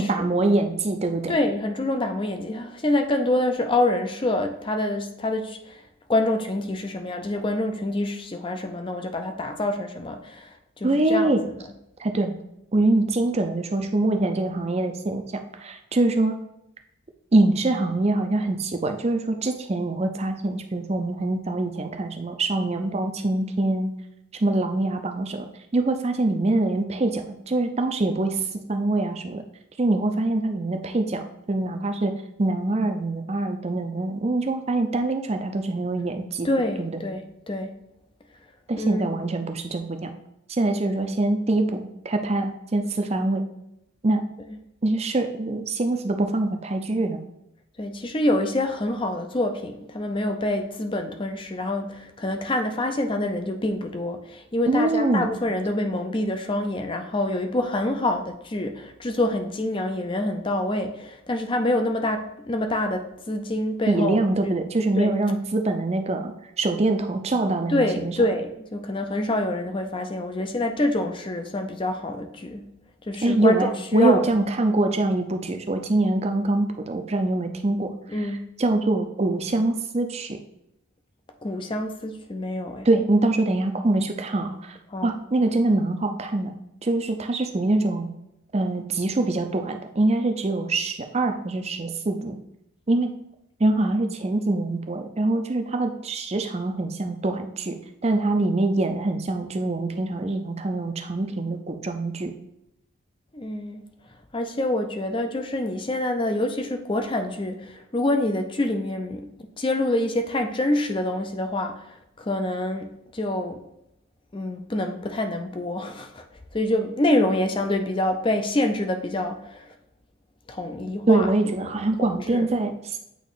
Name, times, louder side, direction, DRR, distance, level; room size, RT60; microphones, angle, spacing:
voice 1, 0.0-1.3 10.8-11.4 12.0-12.4 12.7-16.4 17.3-23.9 24.4-25.5 25.7-28.4 28.7-29.4 29.8-32.1 32.4-36.5 36.8-37.0 38.7-40.1 40.5-43.4 44.0-44.2 44.8-47.2 54.7-55.3 63.9-68.1 73.2-78.3 78.6-80.4 82.8-84.8 85.0-86.5 86.8-88.1 88.5-92.4 92.9-93.1 93.6-97.8 98.0-102.3 121.1-123.0, right 2 dB, 30° right, 6 dB, 0.5 m, -24 dB
voice 2, 1.3-5.8 6.1-11.3 36.4-37.7 38.7-39.2 40.9-41.0 44.5-44.6 47.8-64.5 65.0-65.1 67.7-72.7 73.1-74.2 78.1-78.5 81.4-82.9 84.9-85.1 103.3-103.9 104.3-109.3 109.6-113.6 114.3-116.2 116.5-119.7 120.5-121.3 121.6-122.5, left 1 dB, 25° left, 6 dB, 0.5 m, -26 dB
8.4 x 3.0 x 4.0 m, 0.83 s
head